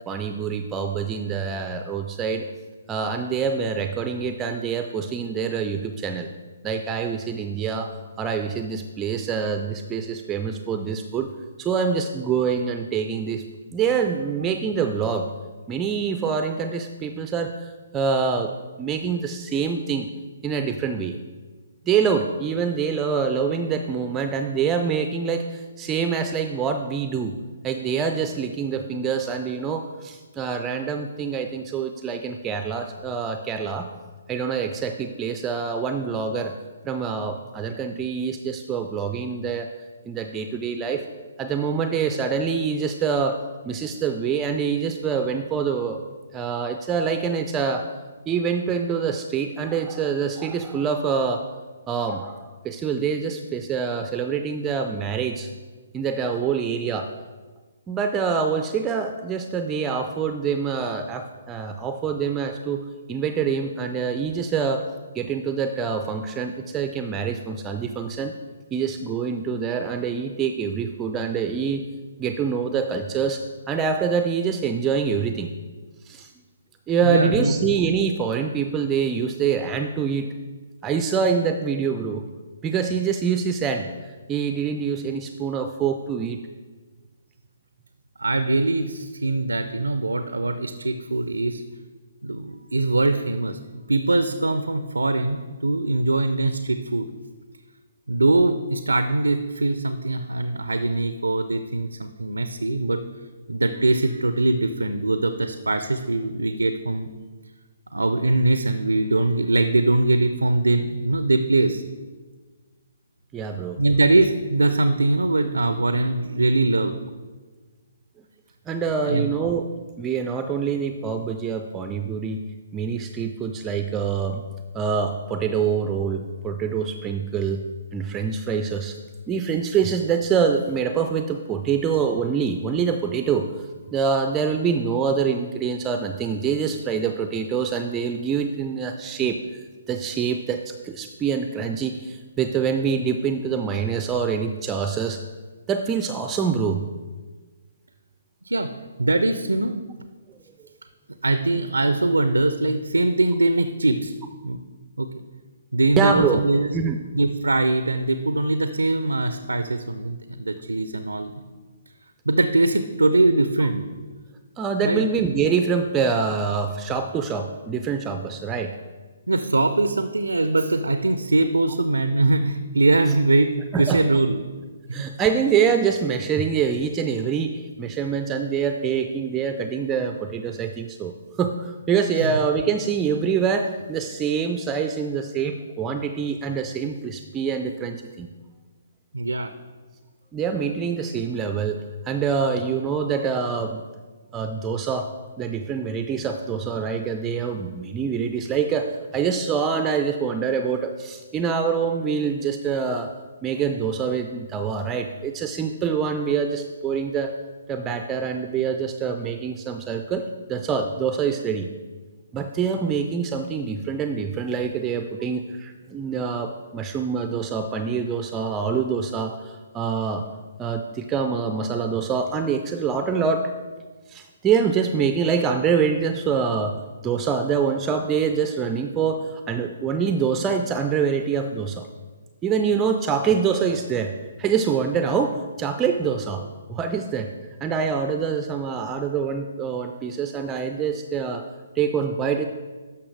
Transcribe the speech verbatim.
pani puri, pav bhaji in the roadside, uh, and they are uh, recording it and they are posting in their uh, YouTube channel. Like I visit India or I visit this place. Uh, this place is famous for this food, so I'm just going and taking this. They are making the vlog. Many foreign countries peoples are uh, making the same thing in a different way. They love, even they love loving that movement, and they are making like same as like what we do. Like they are just licking the fingers, and you know, uh, random thing, I think so it's like in Kerala. uh, Kerala, I don't know exactly place. Uh, one vlogger from uh, other country is just uh, vlogging in the in the day-to-day life. At the moment, uh, suddenly he just uh, misses the way, and he just uh, went for the uh, it's a like an it's a he went into the street, and it's uh, the street is full of uh, um, festival. They just fes- uh, celebrating the marriage in that uh, whole area. But uh, Wall Street uh, just uh, they offered them uh, af- uh, offered them as to invited him, and uh, he just uh, get into that uh, function. It's like a marriage function, haldi function. He just go into there, and uh, he take every food, and uh, he get to know the cultures, and after that he just enjoying everything. Yeah, did you see any foreign people they use their hand to eat? I saw in that video, bro. Because he just used his hand. He didn't use any spoon or fork to eat. I really think that you know what about street food is is world famous. People come from foreign to enjoy Indian street food. Though starting they feel something unhygienic or they think something messy, but the taste is totally different because of the spices we, we get from our in nation. We don't get, like they don't get it from their you know their place. Yeah, bro. And that is the something you know what uh, foreign really love. And uh, you And know, we are not only the pav bhaji or pani puri, many street foods like uh, uh, potato roll, potato sprinkle, and French fries. The French fries that's uh, made up of with the potato only, only the potato. The, there will be no other ingredients or nothing. They just fry the potatoes and they will give it in a shape. That shape that's crispy and crunchy. With when we dip into the mayonnaise or any sauces, that feels awesome, bro. yeah, that is you know I think I also wonders like same thing they make chips. Mm, Okay, they in the Yeah, bro. somewhere they fry it and they put only the same uh, spices only the, the chilies and all, but the taste is totally different. Uh, that will And be vary from uh, shop to shop, different shoppers, right? the shop is something else, but the, I think shape also man play a very crucial role. I think they are just measuring the, each and every measurements, and they are taking, they are cutting the potatoes. I think so, because yeah, we can see everywhere the same size in the same quantity and the same crispy and the crunchy thing. Yeah, They are maintaining the same level, and uh, you know that uh, uh, dosa, the different varieties of dosa, right? Uh, they have many varieties. Like uh, I just saw and I just wonder about, uh, in our home we'll just uh, make a dosa with tawa, right? It's a simple one. We are just pouring the the batter and we are just uh, making some circle. That's all. Dosa is ready. But they are making something different and different. Like they are putting mm, uh, mushroom uh, dosa, paneer dosa, aloo dosa, uh, uh, tikka ma- masala dosa, and extra lot and lot. They are just making like one hundred varieties of uh, dosa. The one shop they are just running for, and only dosa it's one hundred variety of dosa. Even you know chocolate dosa is there. I just wonder how chocolate dosa. What is that? And I order the some uh, order the one uh, one pieces, and I just uh, take one bite.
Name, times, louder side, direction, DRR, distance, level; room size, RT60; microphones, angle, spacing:
voice 1, 0.1-2.5 2.9-6.3 6.6-11.3 11.6-13.4 13.7-15.3 15.7-20.1 20.4-21.2 21.9-27.3 27.6-33.9 34.3-36.5 36.8-39.7 40.1-41.0 41.4-43.4 43.6-46.0 46.3-47.9 48.3-51.5 51.9-55.5 55.9-57.1 57.9-62.8 63.1-64.9 65.1-68.3 68.7-71.8 72.2-75.5 76.0-76.3 76.9-80.3 80.8-82.2 82.6-86.4 113.3-113.8 118.7-119.7 120.0-122.4 122.7-124.4 124.7-127.6 127.9-129.0 129.3-139.4 139.9-145.2 145.7-146.8 156.0-156.4 156.7-157.0 164.6-168.7 173.7-174.0 174.9-188.3 190.3-193.9 194.3-195.1 195.4-203.1 203.4-207.3 207.7-211.7 212.3-220.3 220.6-223.5 224.1-226.8 227.0-231.9 232.4-237.3 237.6-241.4 241.7-242.5, right 6 dB, 15° right, 7 dB, 0.4 m, -25 dB
voice 2, 77.0-77.6 88.2-91.6 92.2-93.6 93.9-97.1 98.1-103.0 103.5-107.1 107.9-111.8 113.8-116.9 119.0-119.3 148.4-148.7 149.0-149.8 151.2-154.1 154.4-154.6 155.0-155.1 155.7-156.7 157.1-161.3 162.3-163.8 164.8-165.0 169.3-174.4 182.2-182.3 189.1-189.5, right 2 dB, 80° right, 10 dB, 0.4 m, -22 dB
12.5 x 5.7 x 3.2 m, 1.4 s
figure-of-eight pair, 135°, 0 cm